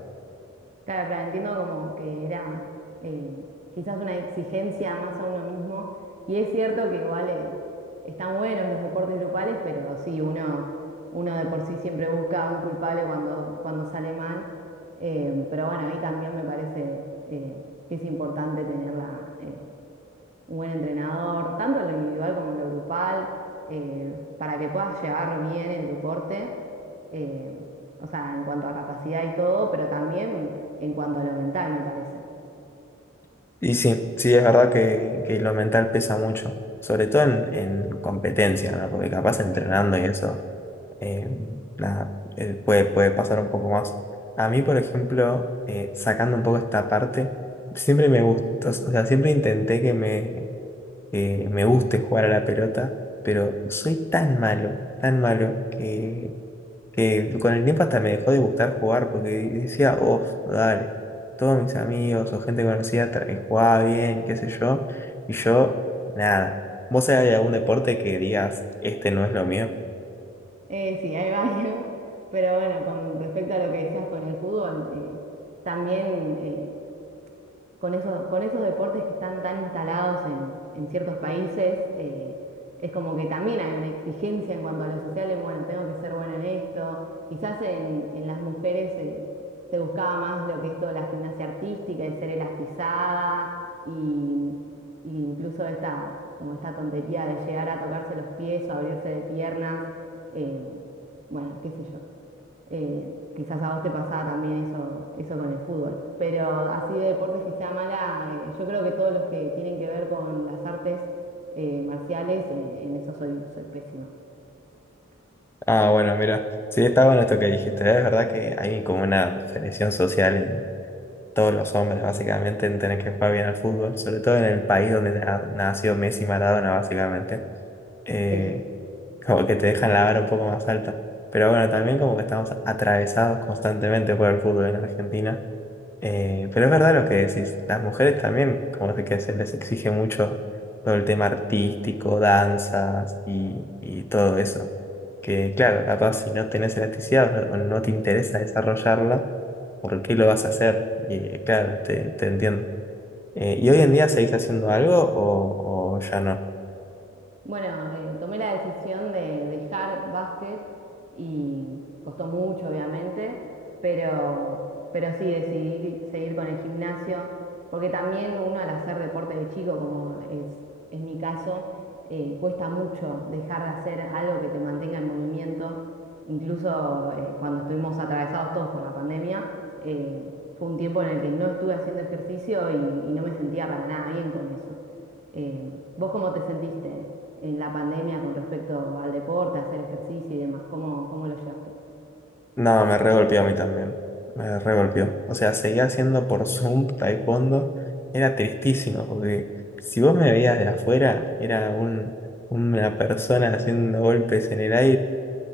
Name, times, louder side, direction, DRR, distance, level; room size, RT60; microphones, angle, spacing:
voice 1, 0.9-2.7 3.0-3.5 3.8-5.9 6.3-7.5 8.0-10.6 11.1-14.5 15.0-17.6 17.9-19.7 20.5-23.3 23.7-26.5 27.1-27.7 28.0-30.5 30.8-32.2 39.5-39.7 70.7-71.9 72.3-75.2 75.6-76.7 77.8-82.3 82.8-87.0 87.3-89.3 89.7-93.5 93.9-94.6 95.0-96.1 96.4-99.9 100.3-100.8 101.3-101.9 102.7-111.1 111.6-114.1 128.3-128.5 157.4-160.6 161.2-163.4 163.8-164.6 164.9-167.3 167.7-170.5 170.9-171.7 172.1-175.8 176.3-179.5 179.8-180.3 180.6-184.8 185.3-187.1 187.4-191.6, right 2 dB, 35° right, 3 dB, 0.6 m, -28 dB
voice 2, 33.6-36.5 36.8-40.4 41.0-42.1 42.4-43.9 44.4-47.3 47.7-50.5 51.1-52.9 53.2-56.3 57.0-60.9 61.4-65.8 66.2-66.6 66.9-69.7 115.7-116.4 116.7-120.7 121.4-127.4 128.1-128.6 129.2-131.0 131.3-135.4 136.0-140.4 140.8-144.7 145.2-149.3 149.8-152.7 153.4-156.4 192.6-194.0 194.4-197.7 198.1-199.5 199.9-202.1 202.5-205.0, left 1 dB, 10° left, 10 dB, 0.4 m, -22 dB
8.9 x 8.4 x 7.8 m, 3.0 s
head